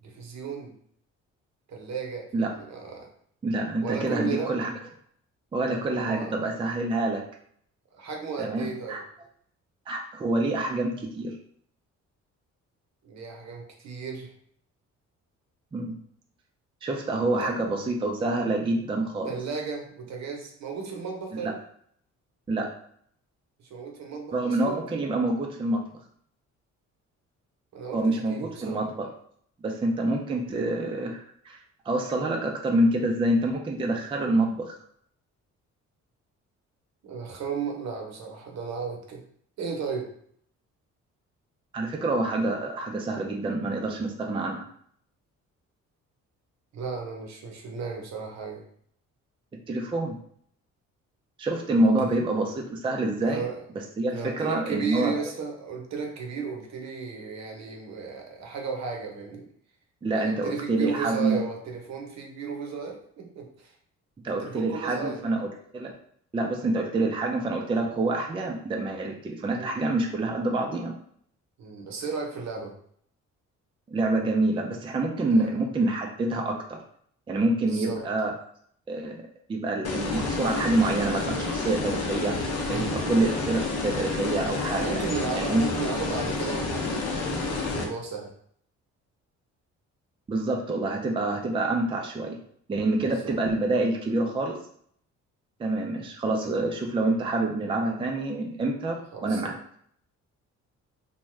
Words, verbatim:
تلفزيون، تلاجة لا. يبقى. لا انت ولا كده كل هتجيب كل ده؟ حاجة. ولا كل حاجة. طب اه. اسهلها لك. حجمه قد ايه تمام. طيب؟ هو ليه احجام كتير. ليه أحجام كتير. مم. شفت اهو حاجة لا. بسيطة وسهلة جدا خالص. تلاجة، بوتاجاز، موجود في المطبخ طيب؟ لا. لا. مش موجود في المطبخ رغم ان هو أصلا. ممكن يبقى موجود في المطبخ. أنا هو قلت مش أكيد موجود في بصراحة. المطبخ. بس انت ممكن ت... اوصلها لك اكتر من كده ازاي. انت ممكن تدخله المطبخ. أدخله الم- لا بصراحة ده أنا عاوز كده. إيه طيب؟ على فكرة هو حاجة حاجة سهلة جدا ما نقدرش نستغنى عنها. لا أنا مش مش في دماغي بصراحة حاجة. التليفون. شفت الموضوع بيبقى التليفون. بسيط وسهل ازاي، أنا بس هي أنا قلت لك الفكرة ان كبير يا هو. اسطى، قلت لك كبير، قلت لي يعني حاجة وحاجة فاهمني. لا، يعني انت قلت لي في قلت كبير لي وفي صغير، هو حجمه. التليفون فيه كبير وفيه صغير. انت قلت لي التليفون كله الحجم صغير. فانا قلت لك. لا بس انت قلت لي الحجم فانا قلت لك هو احجام. ده ما هي التليفونات احجام مش كلها قد بعضيها. مم، بس ايه رأيك في اللعبة؟ لعبة جميلة بس احنا ممكن اه. ممكن نحددها اكتر. يعني ممكن بالظبط. يبقى آه، يبقى محصور على حاجة معينة مثلا شخصية تاريخية. يبقى كل الأسئلة شخصية تاريخية أو حاجة ممكن يعني نلعبها فاهمني. ممكن نلعبها بعد كده يعني، الموضوع سهل. بالظبط والله هتبقى هتبقى أمتع شوية. لأن كده بتبقى بالظبط. البدائل الكبيرة خالص. تمام ماشي خلاص. آه، شوف لو أنت حابب نلعبها تاني إمتى وأنا خلاص. معاك.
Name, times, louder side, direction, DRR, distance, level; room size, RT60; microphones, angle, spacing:
voice 1, 0.0-0.7 1.7-3.1 3.8-4.6 5.9-6.3 7.9-9.0 13.0-14.3 17.2-17.5 19.2-21.5 23.6-24.8 27.7-28.8 37.0-39.2 39.6-40.1 46.7-48.6 52.0-52.2 53.2-53.6 54.1-59.4 60.1-63.7 64.3-65.2 69.5-69.9 71.6-72.7 75.3-75.5 77.6-78.3 82.6-83.3 84.8-88.3 92.9-93.3 99.1-99.5, right 5 dB, 60° right, 1 dB, 0.8 m, -35 dB
voice 2, 3.4-4.7 5.5-7.2 8.4-9.0 9.9-11.3 15.7-16.0 16.8-19.3 21.3-21.5 22.5-22.7 24.3-25.8 27.9-29.1 29.6-31.6 31.9-34.8 41.7-44.7 49.7-50.2 51.4-53.4 53.8-55.1 60.0-61.4 64.2-65.5 65.7-65.9 66.3-70.9 73.9-76.8 77.3-78.3 78.9-82.4 82.7-85.0 85.4-85.6 90.3-92.4 92.7-94.6 95.6-99.6, right 2 dB, 20° right, 1 dB, 0.4 m, -27 dB
sound 1, 79.8-87.8, left 3 dB, 55° left, 0.7 m, -29 dB
2.6 x 2.2 x 3.1 m, 0.64 s
cardioid pair, 90°, 30 cm